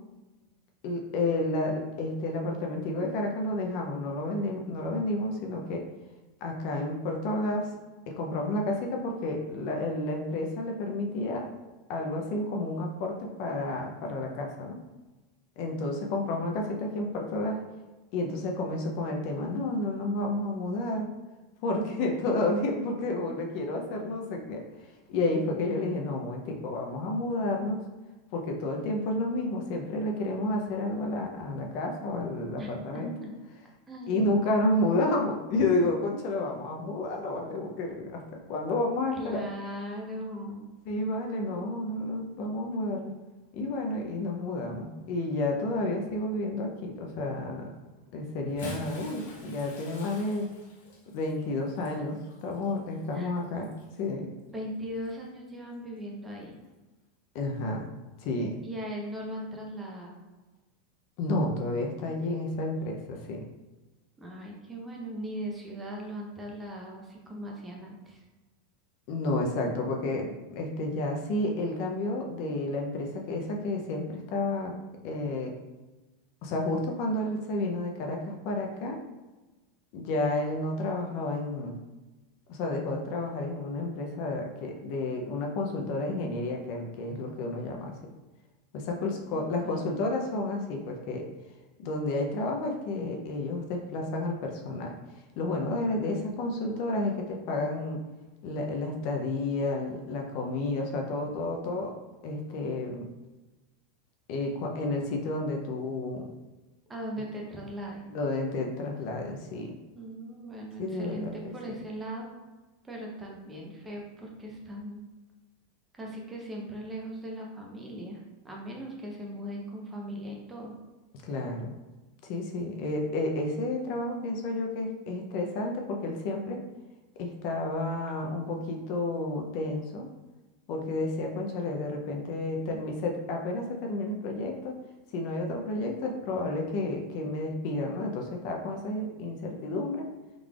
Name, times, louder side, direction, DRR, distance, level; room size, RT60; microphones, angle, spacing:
voice 1, 0.8-5.8 6.4-7.7 8.1-11.5 11.9-14.8 15.6-17.6 18.1-21.1 21.6-27.8 28.3-33.1 34.1-39.4 40.9-43.1 43.5-47.7 48.1-50.5 51.1-53.7 54.0-54.3 57.3-57.9 58.2-58.6 61.2-63.4 69.1-74.7 75.0-75.5 76.4-79.0 79.9-81.8 82.5-87.9 88.7-91.3 91.8-95.0 95.4-98.0 98.4-101.9 102.2-103.0 104.3-106.3 108.1-109.7 110.8-111.5 121.2-121.7 122.2-126.6 127.2-130.1 130.7-134.8 135.1-140.1, left 2 dB, 55° left, 1 dB, 0.5 m, -31 dB
voice 2, 32.6-33.3 33.9-34.3 39.2-40.6 53.1-53.3 54.5-56.5 58.6-60.1 64.2-68.2 89.3-89.7 106.9-108.0 109.9-112.3 112.8-115.0 115.9-120.7, equal, 10° right, -1 dB, 0.7 m, -39 dB
Bathtub (filling or washing) / Splash splatter, 48.4-54.0 54.9-55.1 56.6-56.7, left 1 dB, 80° left, 1.0 m, -46 dB
3.7 x 3.3 x 2.3 m, 1.2 s
supercardioid pair, 145°, 0 cm